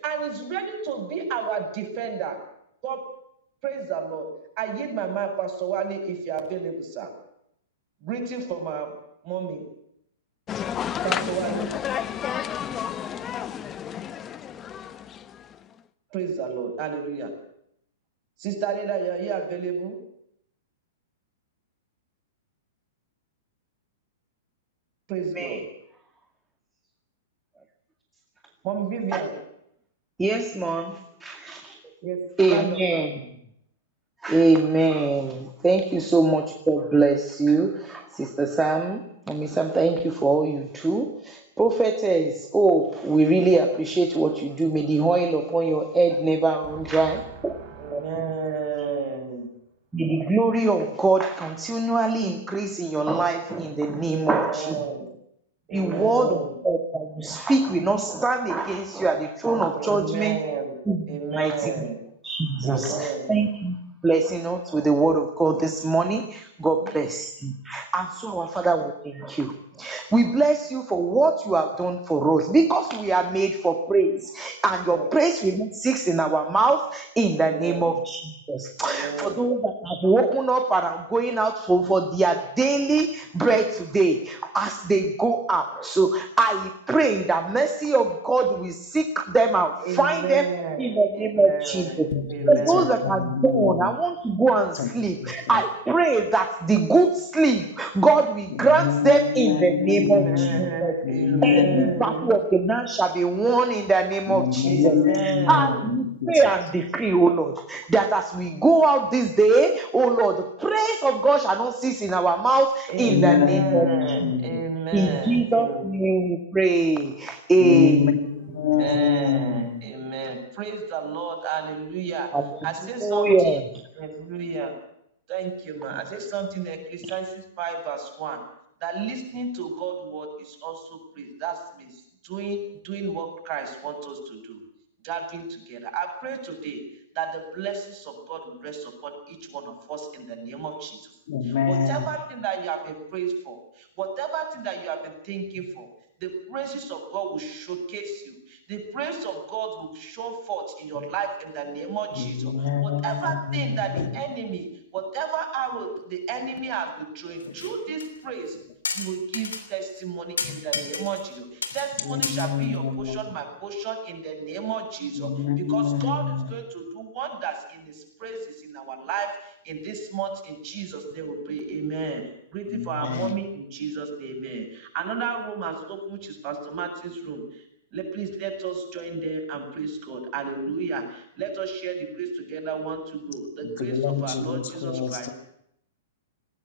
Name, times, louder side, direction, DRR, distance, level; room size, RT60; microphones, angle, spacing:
voice 1, 0.0-2.4 2.8-3.0 3.6-4.3 4.6-7.1 8.0-9.0 9.2-9.6 11.0-11.7 16.1-17.3 18.4-20.0 25.1-25.6 28.6-29.4 32.0-33.1 36.0-36.1 47.0-47.3 47.5-49.5 54.1-55.1 55.7-56.6 59.7-60.8 61.1-62.0 62.6-63.4 66.8-67.1 74.9-75.1 77.4-77.9 78.8-79.4 89.8-92.0 92.3-92.9 99.8-102.4 104.6-105.8 112.9-115.9 117.6-122.3 122.6-123.6 124.0-124.7 125.3-128.4 128.8-131.9 132.2-134.6 135.0-136.8 137.1-141.1 141.6-145.9 146.2-152.5 152.8-158.6 158.9-165.3 165.6-166.2 166.5-172.2 172.5-177.6 177.9-183.9 184.2-185.3, right 6 dB, 40° right, 2 dB, 7.5 m, -31 dB
sound 1, 10.5-15.6, left 9 dB, 25° left, 1.1 m, -31 dB
voice 2, 30.2-31.8 32.4-33.1 34.2-47.6 47.9-48.0 49.9-54.8 55.7-60.4 60.9-61.8 62.2-63.8 64.0-90.5 90.8-92.1 92.5-100.9 101.4-114.3 114.9-118.1 122.3-122.7 123.0-123.6, right 3 dB, 10° right, 4 dB, 2.1 m, -23 dB
voice 3, 92.1-93.9 94.7-94.9 95.2-95.6 98.5-100.7 101.0-102.0 104.3-106.5 113.0-114.6 117.5-119.9 141.3-142.2 150.9-151.0 152.1-154.2 157.5-157.6 160.4-160.6 162.0-163.3 165.1-166.6 172.7-173.3 183.6-185.3, left 9 dB, 60° left, 8 dB, 2.5 m, -25 dB
Kitana vs big crobar, 157.4-157.7 158.0-158.1 158.8-159.6 160.0-160.1 160.4-161.4 161.6-161.9 162.2-163.0, left 5 dB, 85° left, 3.1 m, -31 dB
19.5 x 18.5 x 8.3 m, 0.72 s
hypercardioid pair, 110°, 0 cm